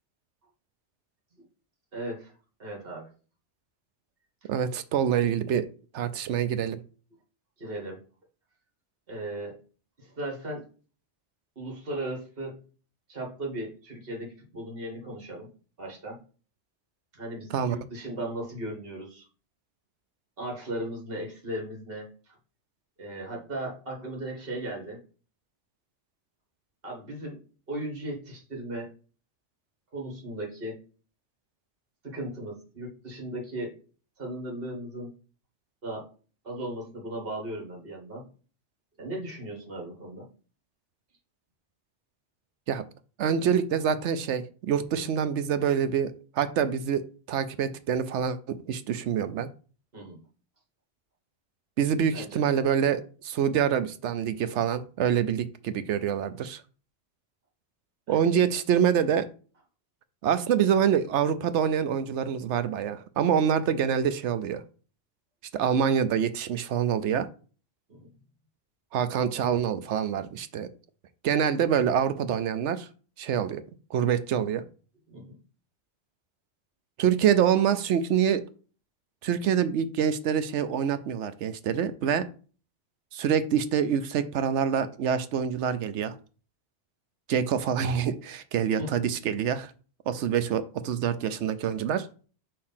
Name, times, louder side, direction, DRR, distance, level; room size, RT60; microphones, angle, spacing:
voice 1, 1.9-2.3 2.6-3.1 7.6-8.0 9.1-9.6 10.0-10.7 11.6-12.6 13.1-15.5 15.8-16.2 17.1-19.2 20.4-22.4 23.0-25.0 26.8-28.9 29.9-30.8 32.0-33.7 34.2-35.1 35.8-36.1 36.4-38.3 39.0-40.3 49.9-50.2 52.1-52.4 58.1-58.4 67.9-68.1 75.1-75.4 88.7-88.9, right 1 dB, 55° right, -1 dB, 2.0 m, -37 dB
voice 2, 4.5-5.7 5.9-6.8 17.5-17.8 42.7-42.8 43.2-49.5 51.8-56.6 58.1-59.3 60.2-64.6 65.5-67.3 68.9-70.7 71.2-72.9 73.2-73.6 73.9-74.6 77.0-78.4 79.2-82.3 83.1-86.2 87.3-89.7 90.1-92.1, right 8 dB, 85° right, 12 dB, 0.9 m, -26 dB
6.6 x 2.8 x 5.6 m, 0.38 s
omnidirectional pair, 1.2 m